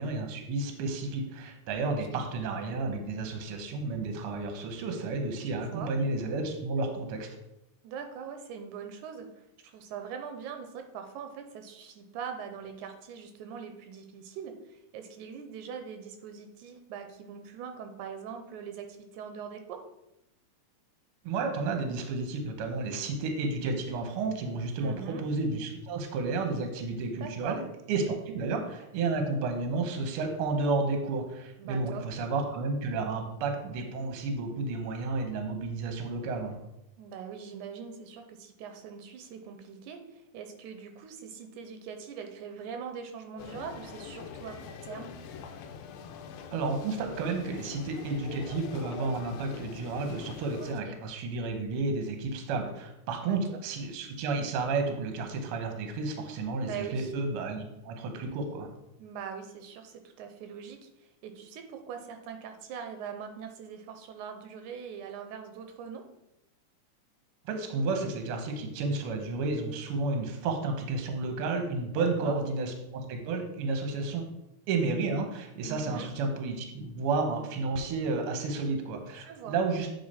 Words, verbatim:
et un suivi spécifique. D'ailleurs, des OK, partenariats avec des associations, même des travailleurs sociaux, ça aide aussi à je vois. accompagner les élèves selon leur contexte. D'accord, ouais, c'est une bonne chose. Je trouve ça vraiment bien, mais c'est vrai que parfois, en fait, ça suffit pas, bah, dans les quartiers justement les plus difficiles. Est-ce qu'il existe déjà des dispositifs, bah, qui vont plus loin, comme par exemple les activités en dehors des cours? Ouais, tu en as des dispositifs, notamment les cités éducatives en France, qui vont justement Mmh. proposer du soutien scolaire, des activités D'accord. culturelles et sportives d'ailleurs, et un accompagnement social en dehors des cours. Mais Bah, bon, il faut top. savoir quand même que leur impact dépend aussi beaucoup des moyens et de la mobilisation locale, hein. Bah oui, j'imagine, c'est sûr que si personne suit, c'est compliqué. Est-ce que du coup, ces cités éducatives, elles créent vraiment des changements durables ou c'est surtout à court terme? Alors, on constate quand même que les cités éducatives peuvent avoir un impact durable, surtout avec, tu sais, avec un OK, suivi régulier et des équipes stables. Par ouais, contre, top. si le soutien il s'arrête ou que le quartier traverse des crises, forcément, les Bah effets, oui. eux, bah, ils vont être plus courts, quoi. Bah oui, c'est sûr, c'est tout à fait logique. Et tu sais pourquoi certains quartiers arrivent à maintenir ces efforts sur la durée et à l'inverse d'autres non? En fait, ce qu'on voit, c'est que les quartiers qui tiennent sur la durée, ils ont souvent une forte implication locale, une bonne D'accord. coordination entre écoles, une association et mairie, hein, et ça, c'est un Mhm. soutien politique, voire financier, heu, assez solide, quoi. Je Là vois. où juste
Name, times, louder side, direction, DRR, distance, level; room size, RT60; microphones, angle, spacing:
voice 1, 0.0-7.3 21.2-27.6 27.9-36.6 46.5-58.7 67.4-74.2 74.7-79.9, right 3 dB, 65° right, 4 dB, 1.5 m, -31 dB
voice 2, 5.6-5.9 7.8-18.9 19.1-19.8 24.8-25.3 27.2-27.6 31.6-32.2 37.0-45.1 50.9-51.0 53.2-53.6 56.6-57.1 59.0-66.0 71.8-72.4 75.6-76.1 79.1-79.6, right 7 dB, 85° right, 6 dB, 2.1 m, -42 dB
sound 1, 43.4-50.7, left 6 dB, 75° left, 1.7 m, -44 dB
8.6 x 3.6 x 4.2 m, 0.88 s
omnidirectional pair, 3.5 m